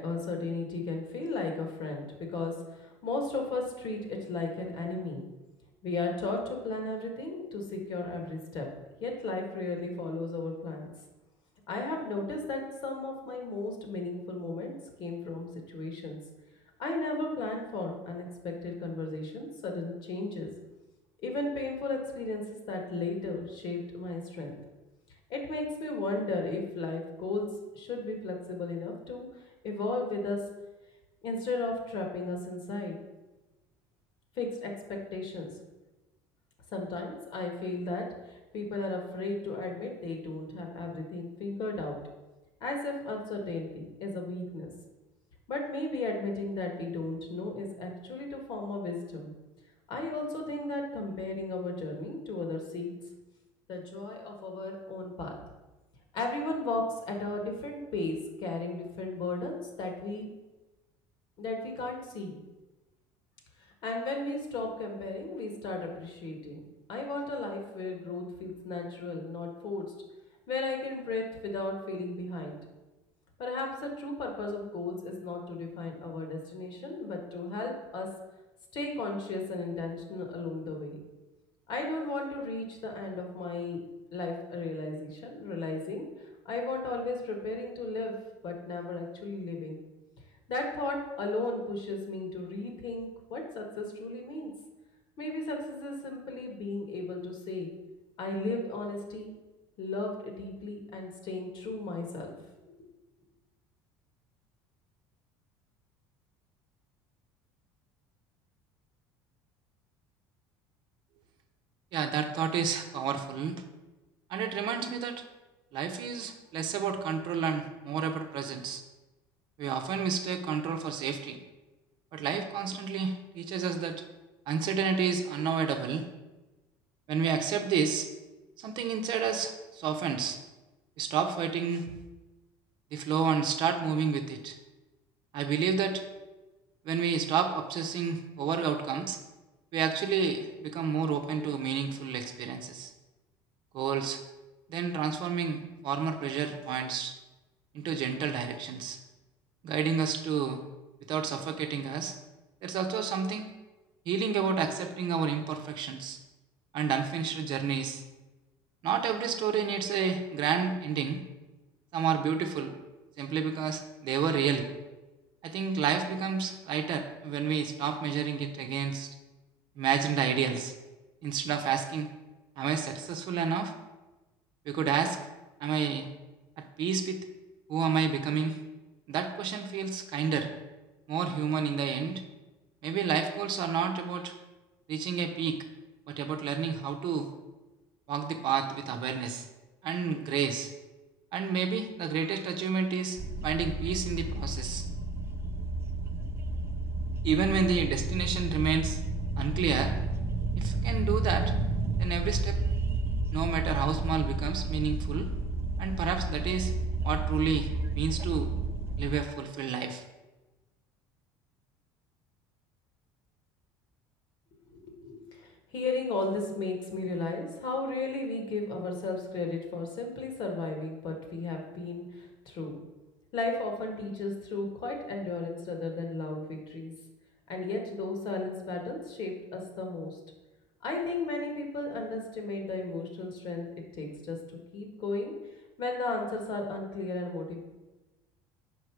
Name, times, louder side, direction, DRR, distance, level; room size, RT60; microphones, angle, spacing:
voice 1, 0.0-5.3 5.8-8.7 9.0-10.9 11.7-14.7 15.0-16.2 16.8-20.5 21.2-24.5 25.3-27.5 27.7-30.4 31.2-33.0 34.3-35.5 36.7-42.0 42.6-44.7 45.5-49.3 49.9-52.9 53.7-55.3 56.1-58.1 58.4-60.3 61.4-62.4 63.8-66.6 66.9-69.8 70.5-72.6 73.4-78.1 78.7-81.0 81.7-83.8 84.1-86.0 86.4-88.1 88.4-89.8 90.5-94.5 95.2-97.7 98.2-99.3 99.8-102.3 102.7-102.8 214.7-222.8 223.3-226.9 227.5-230.2 230.8-233.7 233.9-234.4 234.7-235.3 235.8-237.6, left 3 dB, 60° left, 3 dB, 1.6 m, -35 dB
voice 2, 111.9-113.6 114.3-115.2 115.7-118.8 119.6-121.4 122.1-124.0 124.5-126.1 127.1-128.1 128.6-130.4 131.0-132.0 132.9-134.6 135.3-136.0 136.8-139.2 139.7-142.9 143.7-144.2 144.7-147.1 147.7-149.0 149.6-150.6 151.1-152.2 152.6-153.5 154.1-156.2 156.7-158.0 158.8-161.2 161.9-162.7 163.2-164.7 165.4-169.1 169.8-170.7 171.2-172.1 172.6-173.7 174.7-175.2 175.6-176.1 176.6-177.2 177.7-178.6 179.1-180.5 181.1-182.2 182.8-184.4 184.9-185.6 186.1-187.3 188.1-189.5 189.8-190.7 191.3-194.8 197.2-199.0 199.4-199.9 200.6-201.5 202.0-202.6 203.3-205.3 205.8-206.7 207.0-207.7 207.9-208.5 209.0-210.0, right 6 dB, 60° right, 6 dB, 0.8 m, -30 dB
sound 1, 193.2-209.2, right 3 dB, 25° right, 0.4 m, -31 dB
5.4 x 5.0 x 4.6 m, 1.1 s
supercardioid pair, 100°, 9 cm